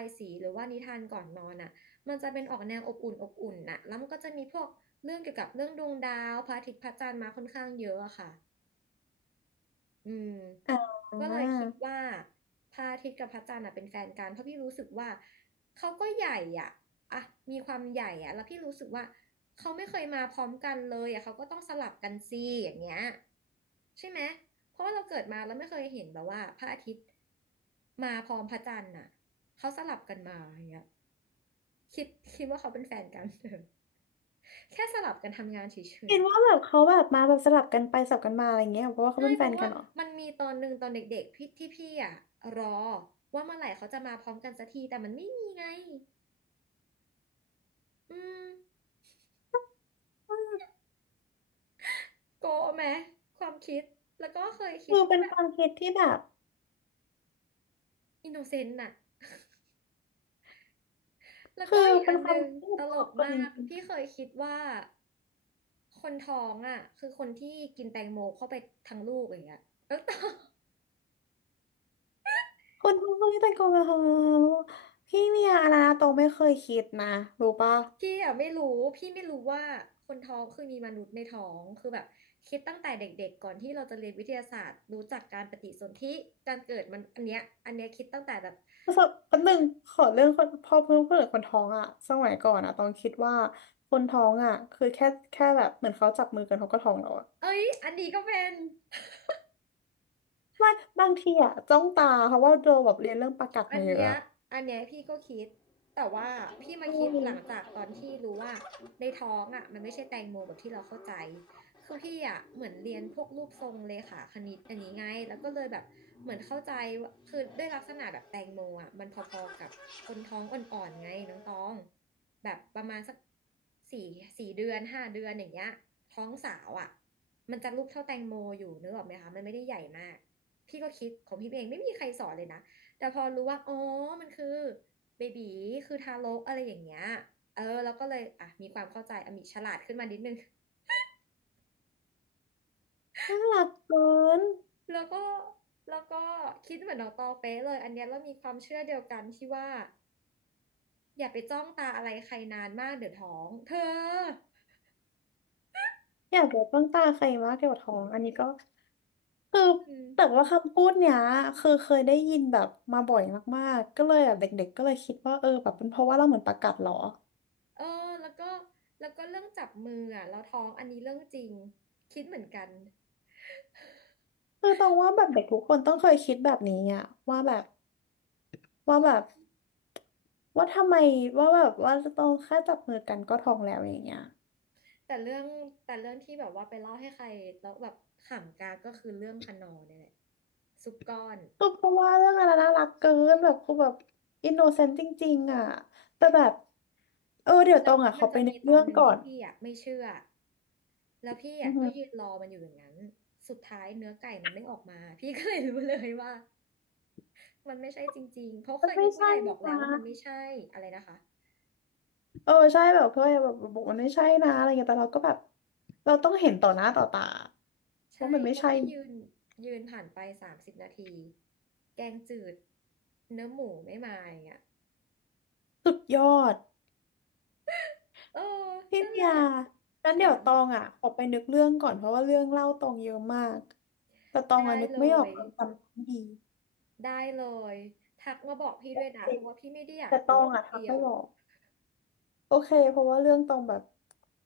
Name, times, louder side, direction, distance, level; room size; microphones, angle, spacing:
voice 1, 0.0-4.7 5.0-8.4 10.0-10.6 11.2-12.3 12.7-15.4 15.8-16.7 17.1-19.2 19.6-23.2 24.0-24.4 24.8-27.0 28.0-29.1 29.6-30.8 31.9-33.6 34.4-36.2 39.2-43.1 43.3-46.0 48.1-48.6 50.6-50.7 51.8-52.1 52.4-53.1 53.4-53.8 54.2-55.0 55.2-55.3 58.2-58.9 59.2-59.4 60.5-60.6 61.2-64.9 65.9-69.6 69.9-70.5 72.2-72.5 78.0-88.9 97.4-99.4 103.7-105.5 106.0-108.6 109.0-115.8 116.2-119.7 120.1-121.9 122.4-123.2 123.9-125.8 126.1-126.9 127.5-130.2 130.7-134.8 135.2-137.2 137.6-140.4 140.9-141.1 143.1-143.4 144.9-145.5 145.9-149.9 151.2-154.4 155.7-156.0 159.9-160.2 167.8-168.7 169.0-171.7 172.1-172.9 173.3-174.1 174.7-174.9 184.8-187.9 188.2-190.1 190.8-191.5 197.8-200.2 201.2-203.1 203.5-206.4 207.4-211.2 218.1-219.3 219.6-221.3 222.0-222.6 223.3-224.6 227.7-228.0 228.3-229.5 230.2-230.5 234.6-235.5 237.0-237.9 238.2-240.5 240.7-241.1, right 5 dB, 60° right, 1.0 m, -38 dB
voice 2, 10.7-11.7 36.1-39.7 50.3-50.6 54.9-56.2 61.7-62.8 63.3-63.7 72.8-74.9 75.1-77.9 88.9-93.6 93.9-97.2 100.6-104.1 106.9-107.4 143.3-144.6 156.3-158.6 159.5-159.8 160.2-167.1 174.6-177.6 178.9-179.3 180.6-184.3 191.6-194.0 194.4-195.8 196.2-196.6 197.5-199.2 201.6-201.9 209.0-210.0 212.5-215.4 216.1-217.5 218.2-218.9 225.8-226.6 228.9-229.7 230.0-233.6 234.3-236.4 239.3-239.4 240.1-241.2 242.5-243.8, left 8 dB, 70° left, 0.5 m, -24 dB
sound 1, 105.0-121.6, left 2 dB, 25° left, 3.0 m, -54 dB
8.7 x 5.9 x 4.5 m
cardioid pair, 40°, 18 cm